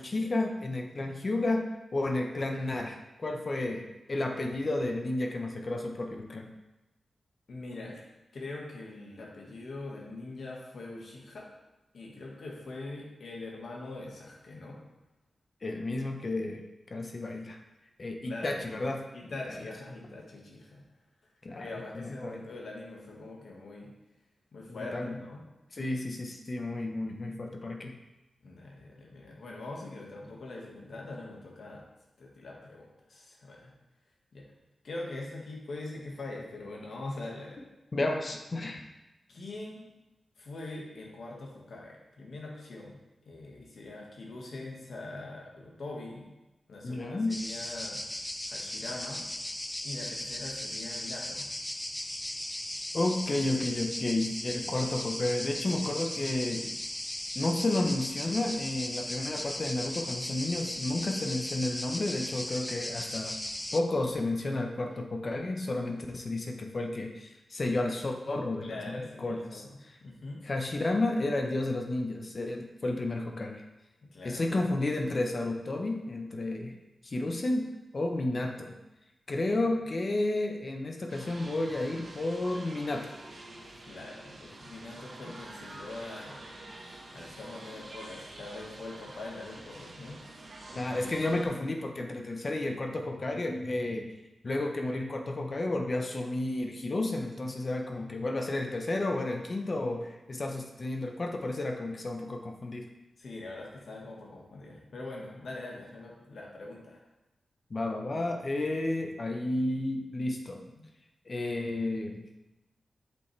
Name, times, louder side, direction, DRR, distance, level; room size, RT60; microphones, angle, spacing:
voice 1, 0.0-6.5 15.6-16.6 16.9-17.6 18.0-19.0 21.4-21.7 21.9-22.3 24.7-25.2 25.7-28.0 37.9-38.8 46.8-47.4 52.9-56.7 57.3-63.4 63.7-69.6 70.4-73.6 74.2-76.7 77.0-78.7 79.3-83.1 90.7-94.1 94.4-102.8 107.7-110.6 111.3-112.2, left 2 dB, 40° left, 3 dB, 0.8 m, -32 dB
voice 2, 7.5-8.0 8.3-11.5 11.9-14.8 18.2-18.7 19.1-20.8 21.5-23.9 24.5-25.4 28.4-31.8 32.2-33.7 34.3-34.4 34.8-37.6 39.3-39.8 40.4-43.0 43.2-46.3 46.7-48.0 48.5-49.2 49.8-51.5 68.6-70.4 74.0-74.5 83.9-86.4 87.1-90.2 103.2-107.0 110.8-110.9, left 2 dB, 70° left, -2 dB, 1.6 m, -43 dB
sound 1, 47.3-63.8, left 1 dB, 10° left, 0.4 m, -37 dB
sound 2, 81.1-91.5, right 2 dB, 60° right, 1.3 m, -47 dB
7.6 x 5.6 x 3.3 m, 1.0 s
wide cardioid pair, 95°, 0 cm